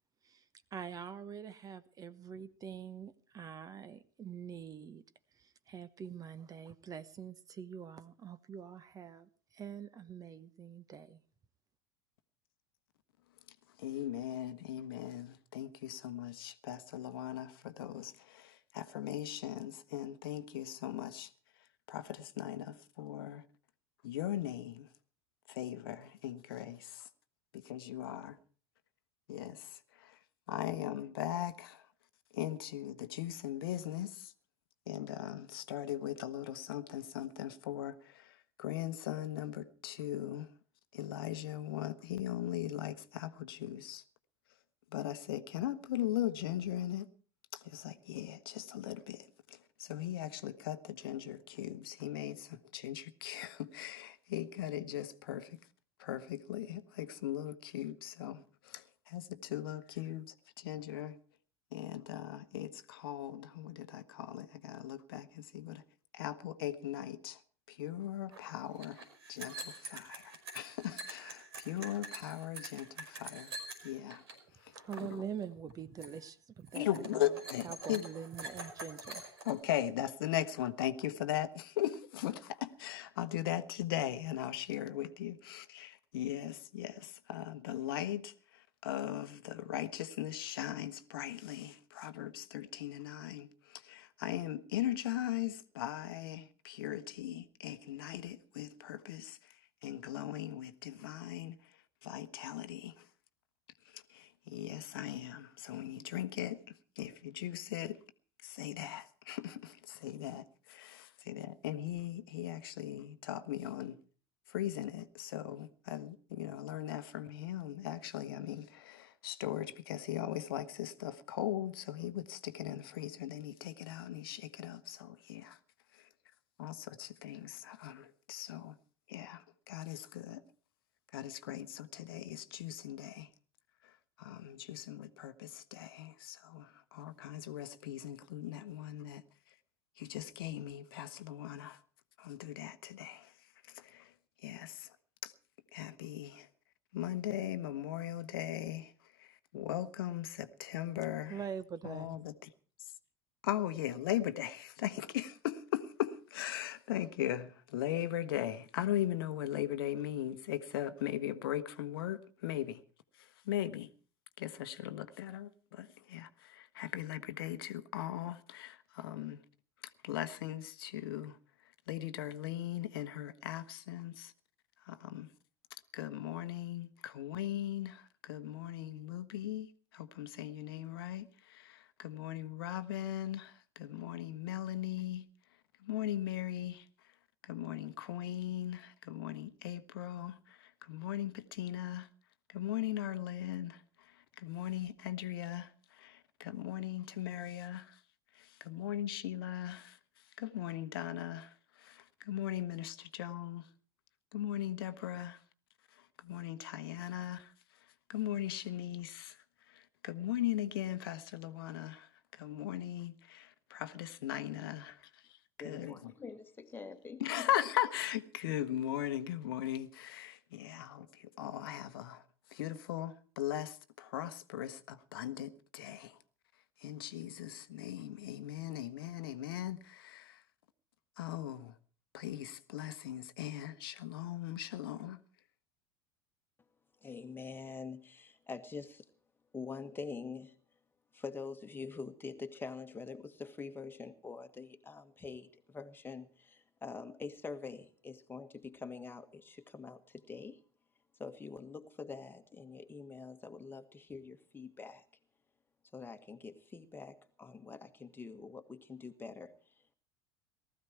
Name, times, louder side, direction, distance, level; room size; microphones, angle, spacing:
voice 1, 0.7-5.0 5.4-11.2 74.7-77.3 77.6-79.2 151.3-152.2, right 7 dB, 25° right, 1.0 m, -45 dB
voice 2, 13.5-23.4 24.0-24.9 25.5-27.1 27.5-28.4 29.3-30.2 30.5-31.9 32.3-34.3 34.9-40.5 40.9-44.0 44.9-47.1 47.5-55.6 56.0-61.2 61.7-65.8 66.1-67.4 67.7-73.5 73.8-74.2 74.6-75.2 76.7-78.0 79.4-103.1 103.8-108.0 108.4-114.0 114.5-125.6 125.9-126.1 126.6-128.8 129.1-130.4 131.1-133.3 133.8-139.6 140.0-141.8 142.2-145.0 145.2-145.3 145.7-146.5 146.9-151.4 151.8-152.5 152.8-152.9 153.4-162.8 163.1-163.9 164.4-169.4 169.8-174.3 174.8-175.3 175.9-185.3 185.8-187.1 187.4-192.1 192.5-198.0 198.3-203.7 204.3-205.4 205.9-216.1 217.2-226.2 226.8-230.4 231.2-231.8 232.1-235.2, left 12 dB, 60° left, 1.0 m, -39 dB
sound 1, 68.3-68.4 68.6-74.4 74.7-75.1 75.4-75.7 76.0-76.3 76.7-79.5, right 2 dB, 75° right, 5.3 m, -46 dB
voice 3, 215.6-217.5 237.0-239.1 239.5-240.5 241.1-250.6 251.2-255.0 255.9-259.5, left 4 dB, 15° left, 1.6 m, -45 dB
19.0 x 14.0 x 4.6 m
figure-of-eight pair, 80°, 14 cm